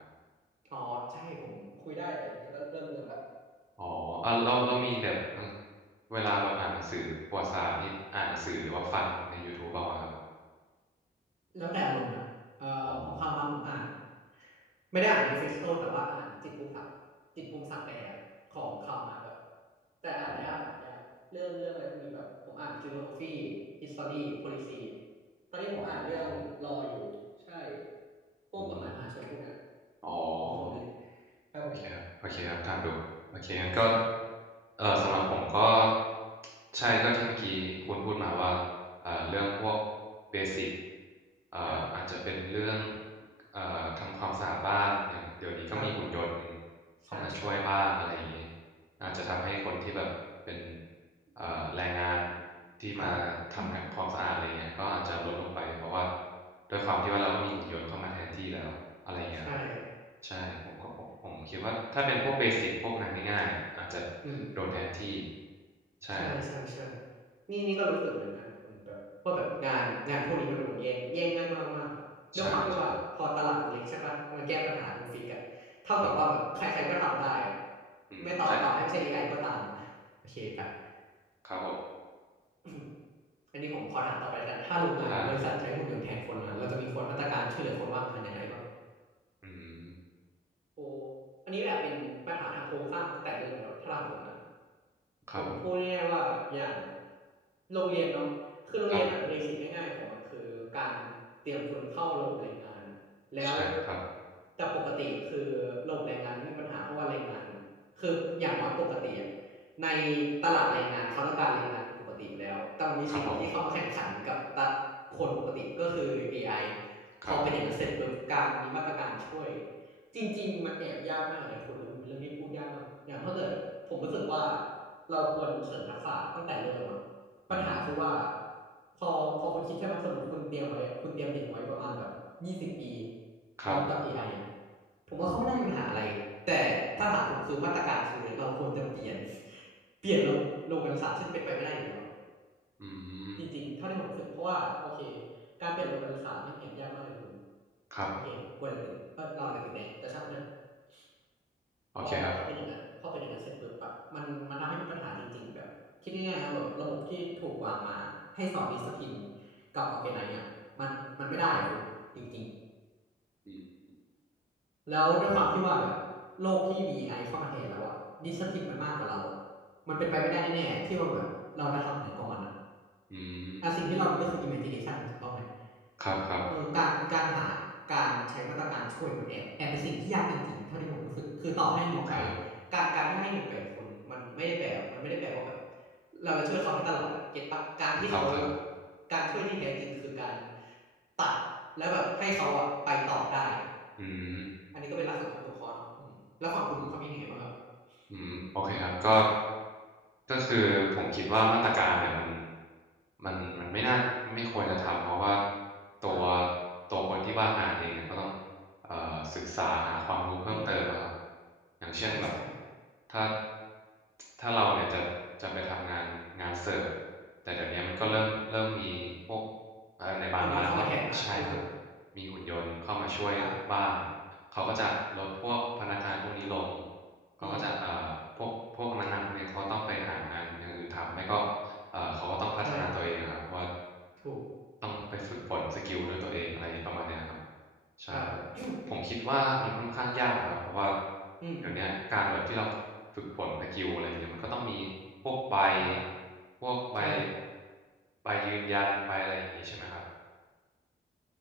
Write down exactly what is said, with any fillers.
อ๋อใช่ผมคุยได้แต่ทีนี้เริ่มเริ่มลืมละอ๋ออ่ะเราเรามีแบบเวลาเราอ่านหนังสือประวัติศาสตร์นี่อ่านหนังสือหรือว่าฟังใน YouTube เอาอะครับแล้วแต่อารมณ์อ่ะเอ่ออ๋อของคราวมาผมอ่านไม่ได้อ่านแมนิเฟสโตแต่ว่าอ่านจิตภูมิศักดิ์จิตภูมิศักดิ์แปลอะของคราวมาแบบแต่อ่านยากอ่านยากเรื่องเรื่องอะไรพวกนี้แบบผมอ่านฟิโลโซฟีฮิสตอรีโพลิซีตอนนี้ผมอ่านเรื่องรออยู่ใช่พวกกฎหมายมหาชนพวกเนี้ยอ๋อของโทมินครับผมโอเคครับโอเคครับตามดูโอเคงั้นก็เออสำหรับผมก็ใช่ก็ที่เมื่อกี้คุณพูดมาว่าเอ่อเรื่องพวกเบสิกเอ่อครับอาจจะเป็นเรื่องเอ่อทำความสะอาดบ้านอย่างเดี๋ยวนี้ก็มีหุ่นยนต์เข้าใช่ใช่มาช่วยบ้างอะไรอย่างนี้อาจจะทำให้คนที่แบบเป็นเอ่อแรงงานที่มาครับทำงานความสะอาดอะไรเงี้ยก็อาจจะลดลงไปเพราะว่าด้วยความที่ว่าเราก็มีหุ่นยนต์เข้ามาแทนที่แล้วอะไรเงี้ยคใช่รับ ใช่ผมก็ผมผมคิดว่าถ้าเป็นพวกเบสิกพวกงานง่ายๆอาจจะอืม โดนแทนที่ใช่ใช่ใช่ใช่นี่นี่ก็รู้สึกเหมือนกันคุณแบบว่าแบบงานงานพวกนี้มันโดนแย่งแย่งง่ายมากมากอะด้วยใช่ความที่ว่าใช่พอตลาดมันเล็กใช่ปะมันแก้ปัญหามันฟิกอะเท่ากับว่าแบบใครๆก็ทำได้อะอืมไม่ต่อใช่ต่อให้ไม่ใช่ เอ ไอ ก็ตามอะโอเคจ้ะ ครับผม อันนี้ผมขอถามต่อไปแล้วกันถ้าโรงงานหรือบริได้ษัทใช้หุ่นยนต์แทนคนนะเราจะมีคนมาตรการช่วยเหลือคนว่างงานยังไงบ้างอืมโอ้อันนี้แบบเป็นปัญหาทางโครงสร้างตั้งแต่เริ่มแล้วถ้าถามผมนะ ครับผมผมพูดง่ายๆว่าอย่างโรงเรียนเนาะคือโรงครับเรียนอะเบสิกง่ายๆของมันคือการเตรียมคนเข้าระบบแรงงานแล้วใช่ครับแต่ปกติคือระบบแรงงานไม่มีปัญหาเพราะว่าแรงงานคืออย่างน้อยปกติอะในตลาดแรงงานเขาต้องการแรงงานเป็นปกติอยู่แล้วแต่มันมีครับผมสิ่งหนึ่งที่เข้ามาแข่งขันกับตะคนปกติก็คือ เอ ไอ พอเป็นครับอย่างนั้นเสร็จปุ๊บการมีมาตรการช่วยจริงๆมันแอบยากมากเลยคุณแล้วมันเป็นเรื่องที่พูดยากมากอย่างถ้าเกิดผมรู้สึกว่า เราควรเสริมทักษะตั้งแต่เริ่มอะปัญหาคือว่าพอพอคุณคิดใช่ไหมสมมติคุณเตรียมไว้คุณเตรียมเด็กไว้ประมาณแบบยี่สิบปีพร้อมกับ ครับ เอ ไอ อไออะผมว่าเขาไม่ได้มีปัญหาอะไรแต่ถ้าถามผมคือมาตรการคือเราควรจะเปลี่ยนเปลี่ยนระบบโรงงานอุตสาหซึ่งเป็นไปไม่ได้อยู่แล้วอืมจริงๆเท่าที่ผมรู้สึกเพราะว่าโอเคการเปลี่ยนโรงงานอุตสาหมันแอบยากมากเลยคุณโอเคครับควรจะติดเออเราอาจจะติดแน่แต่ช่างมันเถอะ พอโอเคครับพอเป็นอย่างนั้นพอเป็นอย่างนั้นเสร็จปุ๊บอะมันมันทำให้มีปัญหาจริงๆแบบคิดง่ายๆครับแบบระบบที่ถูกวางมาให้สอนดิสซิปลินกับออร์แกไนซ์อะมันมันไม่ได้อะคุณจริงอืมๆแล้วด้วยความที่ว่าแบบโลกที่มี เอ ไอ เข้ามาแทนแล้วอะดิสซิปลินมันมากกว่าเราอะมันเป็นไปไม่ได้แน่ๆที่ว่าแบบเราจะทำเหนือกว่ามันอะอืมอ่ะสิ่งที่เรามีก็คือ imagination ถูกต้องไหมครับครับเออการการหาการใช้มาตรการช่วยมันแอบแอบเป็นสิ่งที่ยากจริงๆเท่าที่ผมรู้สึกคือต่อให้อยู่ไกล ใช่การการที่ให้อยู่ไกลคนมันไม่ได้แปลมันไม่ได้แปลว่าแบบเราจะช่วยเขาให้ตลอดอะเก็ตปะการที่เขาครับครับการช่วยที่แท้จริงคือการตัดแล้วแบบให้เขาอะไปต่อได้อะอืมอันนี้ก็เป็นหลักสังคมสงเคราะห์เนาะอืมแล้วฝั่งคุณเขามียังไงบ้างครับอืมโอเคครับก็ก็คือผมคิดว่ามาตรการเนี่ยมันมันมันไม่น่าไม่ควรจะทำเพราะว่าตัวครับตัวคนที่ว่างงานเองเนี่ยก็ต้องเอ่อศึกษาหาความรู้เพิ่มเติมอะครับอย่างเช่นแบบใช่ใช่ถ้าถ้าเราเนี่ยจะจะไปทำงานงานเสิร์ฟแต่เดี๋ยวนี้มันก็เริ่มเริ่มมีพวกเอ่อในบางหุ่นยนต์เข้าร้านก็มาแทนมากใช่ครับขึ้นมีหุ่นยนต์เข้ามาช่วยครับบ้างเขาก็จะลดพวกพนักงานพวกนี้ลง เขาก็อืมจะเอ่อพวกพวกพนักงานพวกนี้เขาต้องไปหางานอย่างอื่นทำไม่ก็เอ่อเขาก็ต้องพัฒใช่นาตัวเองอะครับว่าถูกต้องไปฝึกฝนสกิลด้วยตัวเองอะไรประมาณเนี้ยครับใช่ครับผมคิดว่ามันค่อนข้างยากอะครับเพราะว่าอืมเดี๋ยวเนี้ยการแบบที่เราฝึกฝนสกิลอะไรอย่างเงี้ยมันก็ต้องมีพวกใบครับพวกใบใช่ใบยืนยันใบอะไรอย่างงี้ใช่ไหมครับ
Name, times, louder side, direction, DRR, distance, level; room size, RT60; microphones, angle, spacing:
voice 1, 0.7-3.2 11.5-12.2 12.6-13.9 14.4-14.5 14.9-16.8 17.4-18.1 18.5-19.3 20.0-21.0 21.3-24.9 25.5-27.1 27.5-27.8 28.5-29.5 30.4-30.8 31.5-31.8 33.9-34.0 41.7-41.8 45.7-46.0 47.1-47.6 52.9-53.1 53.5-53.7 59.3-59.8 64.2-64.5 66.2-66.9 67.5-68.9 69.2-72.0 72.3-77.5 78.2-79.9 80.2-80.6 82.6-82.8 83.5-88.7 90.8-91.1 91.5-94.3 95.3-96.9 97.7-98.3 98.7-101.1 101.4-102.9 103.3-103.7 104.6-107.6 108.0-109.3 109.8-114.7 115.1-119.6 120.1-123.6 123.9-124.6 125.1-126.9 127.5-128.4 129.0-132.1 132.4-133.1 133.7-134.4 135.1-136.2 136.5-139.7 140.0-142.1 143.4-145.2 145.6-147.3 148.2-148.9 149.2-150.4 150.9-151.0 152.0-155.6 156.0-159.3 159.7-160.4 160.8-161.8 162.1-162.5 164.9-165.9 166.4-167.9 168.2-169.3 169.9-171.2 171.5-172.5 173.6-175.4 176.5-177.6 177.9-182.3 182.7-185.4 186.1-188.5 189.1-190.7 191.2-191.3 191.8-193.6 194.7-197.5 206.1-206.2 210.5-210.7 212.0-212.5 218.0-218.1 220.4-221.6 223.4-223.5 227.4-227.7 232.6-232.9 234.2-234.4 238.1-238.3 238.5-238.7 241.4-241.7 245.8-245.9 247.0-247.2, right 1 dB, 40° right, -4 dB, 0.9 m, -34 dB
voice 2, 3.8-5.5 6.1-10.1 12.8-13.2 20.2-20.7 25.8-26.3 28.6-29.0 30.0-30.7 31.8-33.0 33.4-33.9 34.8-35.9 36.7-38.6 39.0-39.7 40.3-40.7 41.5-42.9 43.5-46.5 47.1-48.4 49.0-50.0 50.5-50.8 51.4-52.3 52.8-56.0 56.7-58.7 59.1-59.5 60.2-60.9 61.2-64.0 64.3-65.3 66.0-66.3 72.3-72.7 78.1-78.6 78.9-79.0 81.4-81.7 85.1-85.3 89.4-89.9 95.3-95.6 98.9-99.0 103.4-103.9 113.1-113.4 117.2-117.3 127.5-127.6 133.6-133.7 142.8-143.4 147.9-148.1 151.9-152.3 163.5-163.6 173.1-173.6 176.0-176.4 182.1-182.3 188.1-188.4 194.0-194.5 198.1-199.2 200.3-202.4 203.2-204.0 204.2-205.4 206.0-206.5 206.9-208.3 208.9-211.1 211.8-212.3 213.1-213.3 214.4-215.0 215.4-216.8 217.4-219.4 220.0-221.6 222.1-224.0 224.5-226.8 227.4-228.5 228.7-233.7 234.8-237.3 238.0-238.2 238.9-240.9 241.6-242.7 243.1-244.9 245.2-246.0 246.6-247.3 248.2-250.0, right 1 dB, 15° right, -5 dB, 1.0 m, -32 dB
3.7 x 2.9 x 3.4 m, 1.3 s
wide cardioid pair, 110°, 17 cm